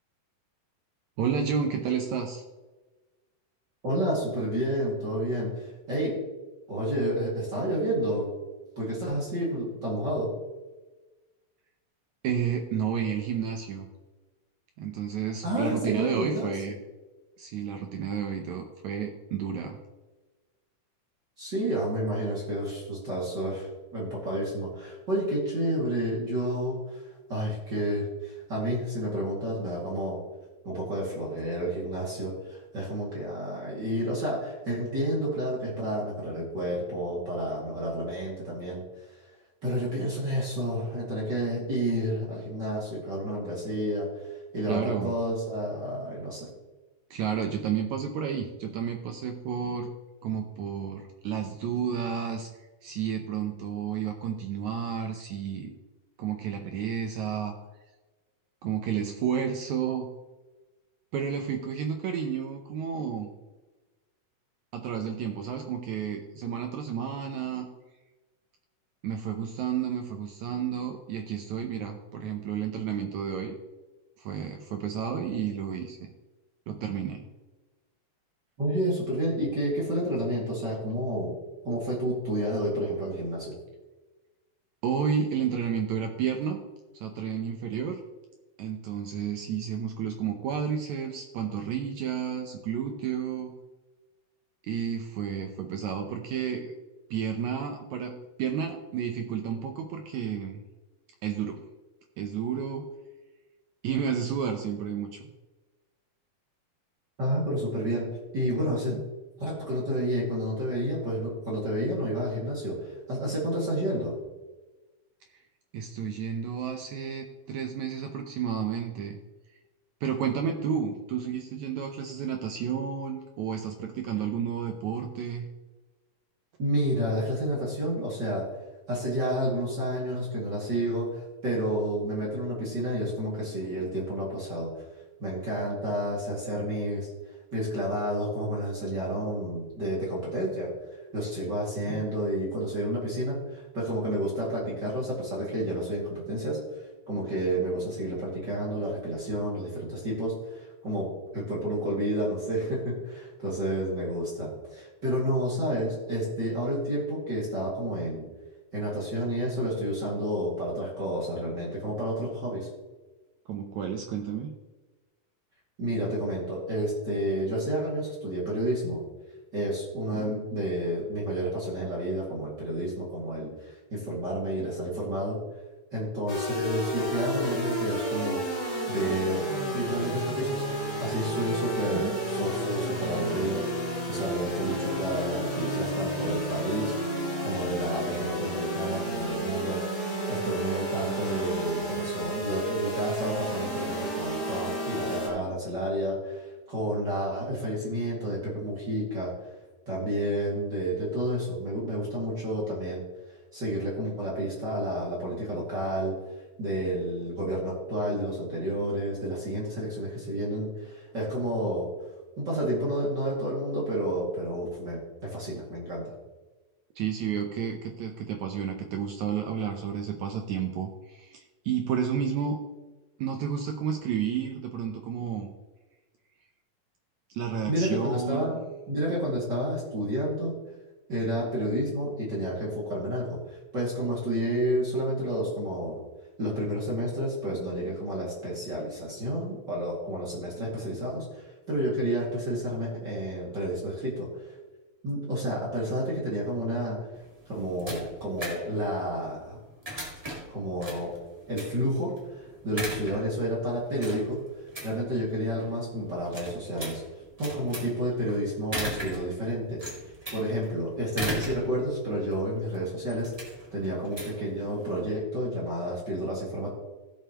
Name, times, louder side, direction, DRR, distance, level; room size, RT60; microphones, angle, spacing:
voice 1, 1.2-2.4 12.2-13.9 14.8-16.8 17.4-19.8 44.7-45.1 47.1-49.9 50.2-52.5 52.8-55.7 56.2-57.5 58.6-60.1 61.1-63.3 64.7-67.7 69.0-73.6 74.2-76.1 76.7-77.3 84.8-86.6 86.9-88.0 88.6-93.5 94.7-96.7 97.1-98.1 98.4-100.6 101.2-101.6 102.2-102.9 103.8-105.2 108.9-109.0 115.3-115.4 115.7-119.2 120.0-125.5 141.9-142.0 163.5-164.5 170.1-170.4 181.9-182.2 217.0-222.6 223.2-225.5 227.3-228.5, right 7 dB, 75° right, 4 dB, 1.7 m, -31 dB
voice 2, 3.8-6.1 6.7-8.3 8.8-10.3 15.4-16.5 21.4-30.2 30.6-39.2 39.6-46.5 78.6-81.4 81.6-83.5 107.2-108.1 108.3-108.9 109.4-114.2 126.6-128.4 128.9-134.8 135.2-137.1 137.5-140.7 141.1-151.1 151.3-158.3 158.7-162.7 165.8-169.0 169.5-175.4 175.9-178.4 178.9-179.4 179.7-189.8 190.3-199.5 199.9-203.0 203.3-206.1 206.6-211.9 212.4-216.1 227.7-228.6 228.9-230.5 231.1-236.0 236.4-244.5 245.0-247.0 247.5-249.6 250.5-251.1 251.5-254.4 254.8-257.0 257.4-266.7, equal, 35° right, -6 dB, 2.5 m, -30 dB
sound 1, 176.3-195.3, right 1 dB, 25° left, 2.0 m, -32 dB
sound 2, 247.2-265.1, right 1 dB, 15° right, 1.4 m, -39 dB
16.0 x 7.2 x 3.0 m, 1.2 s
omnidirectional pair, 4.1 m